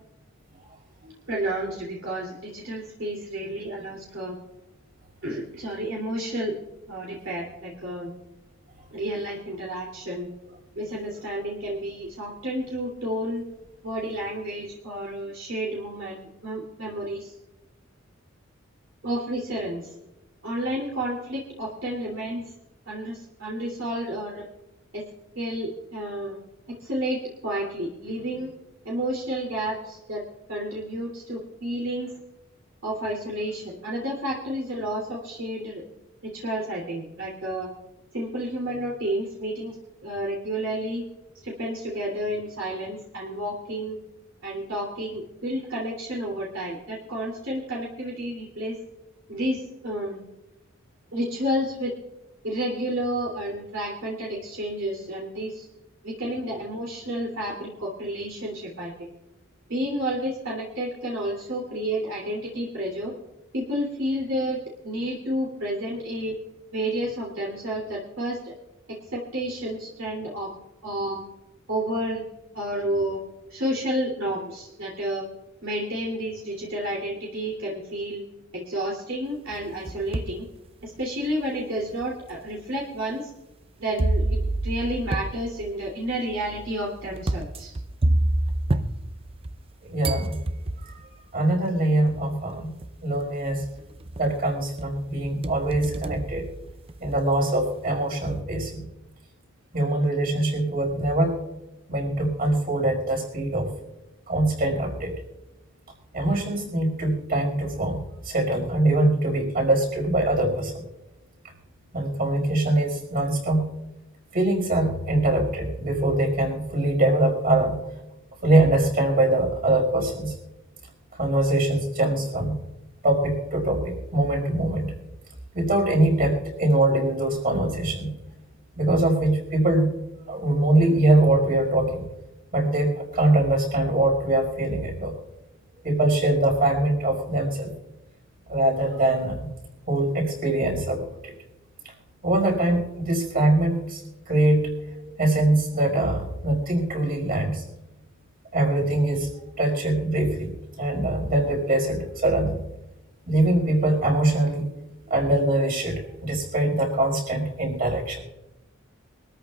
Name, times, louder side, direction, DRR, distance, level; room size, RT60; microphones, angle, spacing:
voice 1, 1.3-4.4 5.2-6.6 6.9-8.1 8.9-10.3 10.7-13.4 13.8-17.3 19.0-19.9 20.4-22.5 22.9-24.5 24.9-25.1 25.3-26.4 26.8-28.5 28.8-32.2 32.8-35.8 36.2-37.7 38.1-39.8 40.0-41.0 41.4-44.0 44.4-48.8 49.3-50.2 51.1-51.9 52.4-55.7 56.0-59.1 59.7-63.1 63.5-64.6 64.8-66.4 66.7-68.5 68.9-70.5 70.8-71.2 71.7-72.3 72.5-73.2 73.5-75.3 75.6-78.2 78.5-80.5 80.8-83.3 83.8-87.7, right 1 dB, 70° right, -3 dB, 3.0 m, -30 dB
sound 1, 79.5-80.4 81.0-81.1 82.0-82.1 84.0-89.7 90.0-91.0 92.2-92.3 92.8-93.2 93.6-94.4 94.8-97.2, right 1 dB, 30° right, 0.6 m, -28 dB
voice 2, 89.8-90.4 90.8-92.7 93.0-93.7 94.2-96.5 97.0-98.8 99.7-101.4 101.9-103.7 104.3-105.1 106.1-110.8 111.9-113.7 114.3-117.8 118.4-120.4 121.1-122.6 123.0-124.9 125.5-128.1 128.8-129.9 130.3-132.1 132.5-135.1 135.8-137.7 138.5-139.5 139.9-141.3 141.9-142.0 142.2-147.6 148.5-149.3 149.6-150.5 150.8-152.6 153.3-154.7 155.1-158.2, right 1 dB, 45° right, 0 dB, 5.3 m, -23 dB
24.5 x 13.5 x 2.4 m, 0.98 s
head